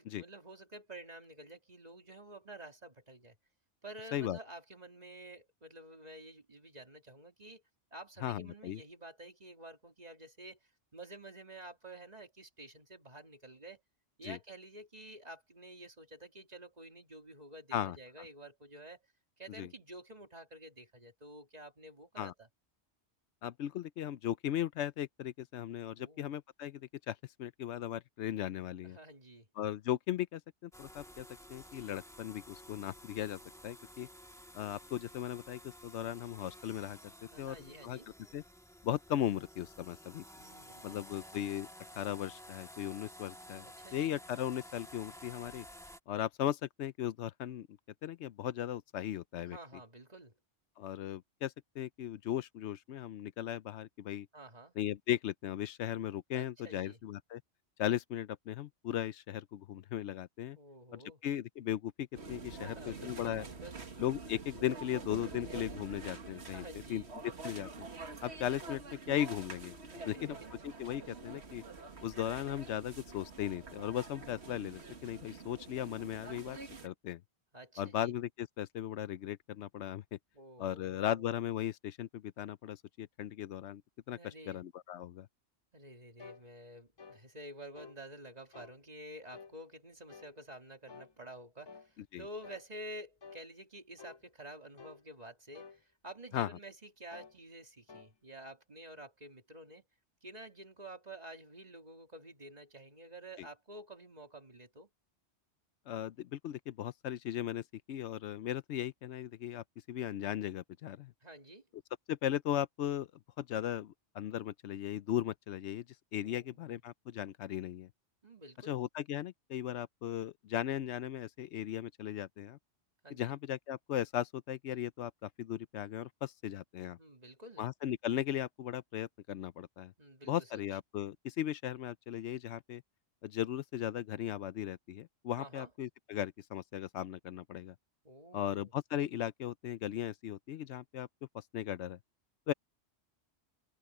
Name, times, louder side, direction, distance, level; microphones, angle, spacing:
voice 1, 0.0-3.4 3.8-7.6 7.9-10.6 10.9-13.8 14.2-19.0 19.4-22.5 26.0-26.3 28.8-29.5 37.3-38.1 40.4-41.0 43.6-44.1 49.5-50.3 54.3-54.7 56.3-57.0 60.5-61.2 62.5-63.9 66.5-67.1 69.9-70.5 77.5-78.1 80.3-81.2 84.1-84.6 85.7-99.8 100.2-104.9 111.2-111.7 116.2-116.8 118.2-118.7 123.0-123.3 127.0-127.6 130.0-130.6 135.4-135.7 138.0-138.7, right 1 dB, 35° right, 2.6 m, -50 dB
voice 2, 8.2-8.8 14.2-14.4 17.7-18.0 19.5-19.7 22.2-22.3 23.4-29.0 29.6-34.1 34.5-37.0 37.4-37.6 37.8-38.0 38.3-38.4 38.8-40.2 40.8-41.7 42.0-43.7 43.9-45.6 46.1-47.7 48.0-49.6 50.8-54.3 54.8-57.4 57.8-60.6 60.9-63.4 64.0-67.0 67.4-67.9 68.2-69.7 70.1-70.4 70.6-71.6 72.0-76.6 76.8-77.2 77.8-80.2 80.6-83.8 84.1-85.3 92.1-92.3 96.3-96.5 103.4-103.5 105.9-111.1 112.1-113.1 113.4-115.9 116.1-117.9 118.7-122.6 123.1-127.0 127.6-129.9 130.3-132.8 133.2-137.7 138.3-141.1 141.3-142.0 142.5-142.6, left 11 dB, 80° left, 0.9 m, -37 dB
sound 1, 30.7-46.0, equal, 5° left, 1.7 m, -53 dB
sound 2, 62.1-76.9, right 4 dB, 70° right, 2.0 m, -47 dB
sound 3, 86.2-86.4 87.0-87.2 87.8-88.0 88.5-88.8 89.3-89.5 90.1-90.3 90.9-91.1 91.7-91.9 92.4-92.7 93.2-93.4 94.0-94.2 94.8-95.0 95.5-95.8 96.3-96.6 97.1-97.4 97.9-98.1, left 5 dB, 35° left, 0.4 m, -52 dB
omnidirectional pair, 1.2 m